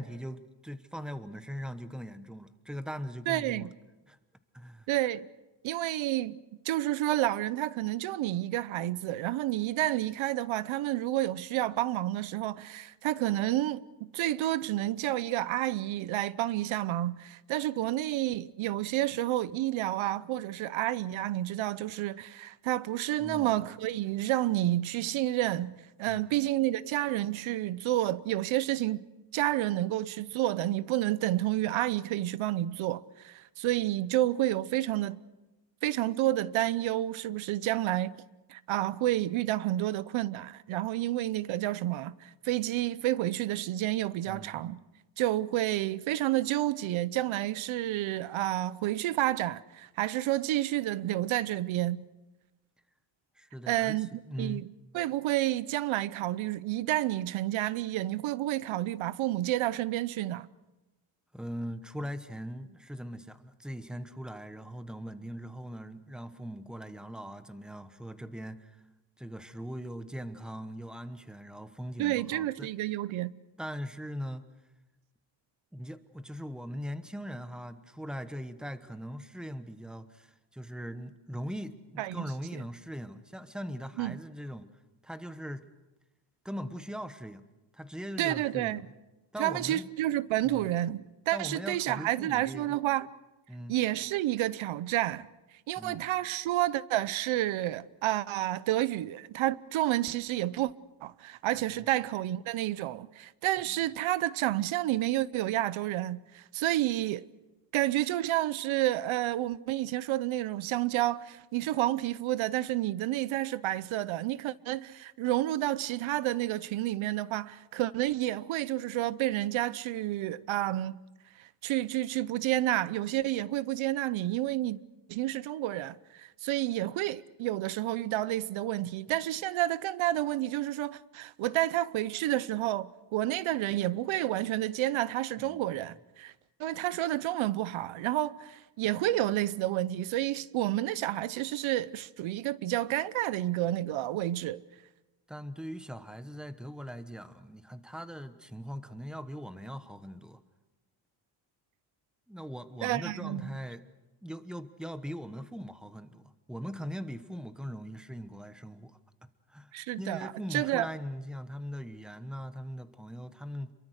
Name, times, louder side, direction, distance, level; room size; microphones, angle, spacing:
voice 1, 0.0-3.7 4.1-4.2 4.5-4.9 23.2-23.6 26.1-26.3 44.3-44.6 53.3-54.7 61.3-68.8 69.2-72.7 73.6-74.5 75.7-85.7 86.4-87.5 87.7-88.9 89.3-89.9 90.4-90.7 91.3-92.8 93.5-93.7 95.8-96.1 101.6-101.8 103.7-103.8 135.4-135.8 145.3-150.4 152.3-153.8 154.2-159.0 159.5-163.7, equal, ahead, 1.1 m, -41 dB
voice 2, 3.3-3.7 4.9-5.3 5.6-6.4 6.6-29.1 29.3-35.2 35.8-38.2 38.5-44.8 45.2-52.1 53.7-54.1 54.4-54.7 54.9-60.5 72.0-73.4 82.0-82.2 84.0-84.2 88.2-88.8 89.4-93.1 93.7-95.3 95.7-100.7 101.0-107.3 107.7-121.0 121.4-124.8 125.1-136.3 136.6-144.6 152.8-153.5 159.7-160.9, right 15 dB, 85° right, 0.8 m, -30 dB
28.0 x 23.0 x 6.5 m
cardioid pair, 145°, 46 cm